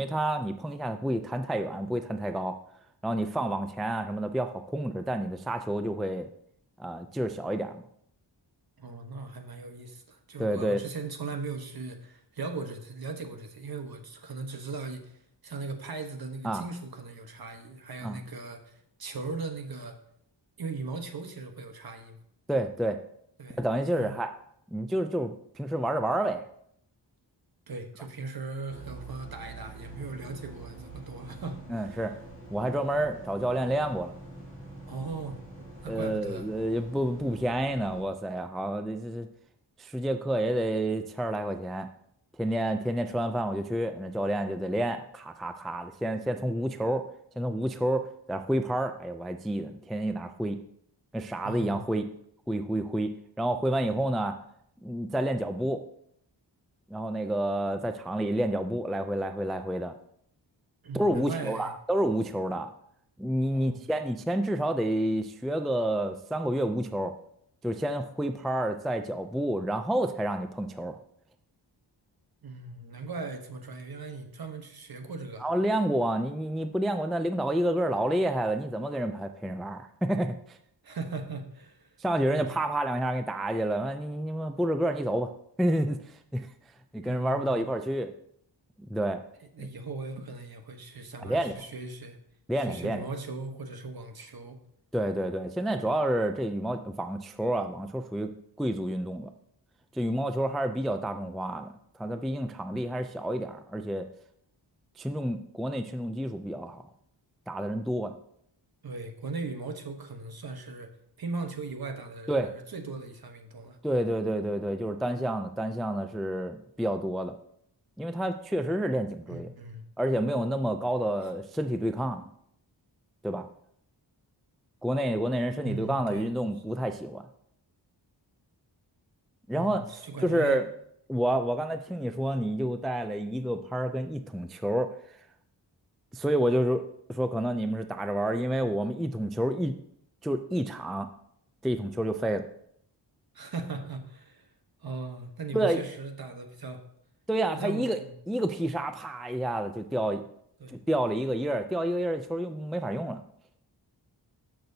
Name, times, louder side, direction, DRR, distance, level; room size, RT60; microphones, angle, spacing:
voice 1, 0.0-2.6 3.0-6.3 6.8-7.8 10.4-10.8 16.4-16.6 18.0-18.2 22.5-23.0 23.6-24.3 24.7-26.4 31.7-32.2 32.5-34.1 35.9-39.3 39.8-41.9 42.4-47.1 47.4-50.6 51.1-52.1 52.5-54.4 54.8-55.8 56.9-59.9 60.9-62.7 63.2-67.1 67.6-71.0 75.4-80.6 82.0-85.3 85.6-86.5 86.9-88.1 88.8-89.2 89.6-89.7 91.2-91.5 92.5-93.0 94.9-99.3 99.9-101.7 102.0-104.1 105.0-106.8 107.5-108.1 112.3-112.5 113.8-117.4 118.0-119.5 120.0-122.3 123.2-123.5 124.8-127.2 129.5-129.8 130.2-130.7 131.1-134.9 136.1-139.8 140.2-141.1 141.6-142.5 145.5-145.8 147.3-148.0 148.3-150.2 150.7-153.2, right 1 dB, ahead, 8 dB, 0.3 m, -29 dB
voice 2, 8.8-20.0 20.6-22.2 23.4-23.6 23.9-24.2 27.7-32.0 34.9-36.5 51.4-51.8 60.8-61.7 63.5-63.8 72.4-75.4 80.8-81.9 82.3-82.6 87.0-87.7 89.5-92.2 92.5-94.6 108.8-110.9 111.2-113.8 119.3-119.8 125.6-126.3 129.5-130.6 143.3-144.5 144.8-146.8 147.5-148.1 150.6-150.8, right 3 dB, 55° right, 6 dB, 1.1 m, -38 dB
sound 1, 28.7-38.0, right 2 dB, 25° right, 2.4 m, -46 dB
13.0 x 6.0 x 2.7 m, 0.71 s
wide cardioid pair, 110°, 44 cm